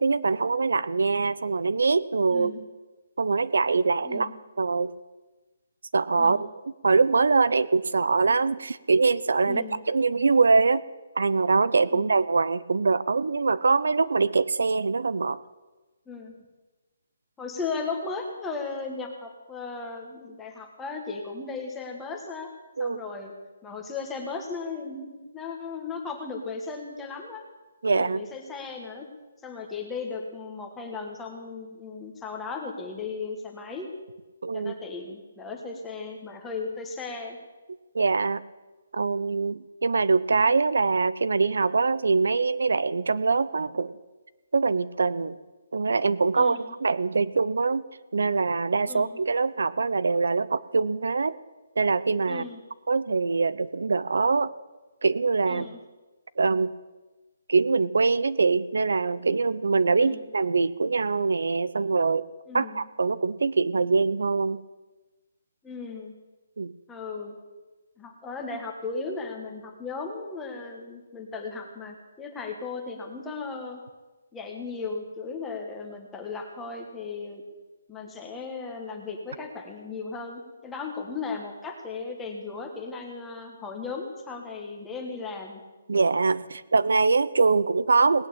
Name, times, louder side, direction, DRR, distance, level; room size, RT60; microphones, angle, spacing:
voice 1, 0.0-2.5 3.2-4.3 4.6-4.9 5.9-6.4 6.8-10.8 11.2-15.4 22.8-23.0 27.8-28.2 34.4-34.7 37.9-38.4 38.9-44.0 44.5-45.4 45.7-47.8 48.1-51.4 51.8-52.4 52.9-54.5 55.0-55.7 56.4-56.7 57.5-62.3 62.5-64.6 66.6-66.7 85.9-88.3, right 4 dB, 85° right, 16 dB, 0.7 m, -23 dB
voice 2, 2.3-2.6 4.0-4.3 6.1-6.4 9.4-9.8 11.9-12.2 16.1-16.3 17.4-22.5 22.8-23.3 23.6-27.4 27.8-29.1 29.4-33.9 34.5-37.4 46.4-46.7 48.9-49.2 52.3-52.6 55.5-55.8 60.0-60.2 62.5-62.8 65.6-66.1 66.9-67.4 68.0-73.8 74.3-77.4 77.9-85.6, left 4 dB, 5° left, 2 dB, 1.4 m, -36 dB
18.0 x 9.0 x 8.8 m, 1.2 s
hypercardioid pair, 180°, 0 cm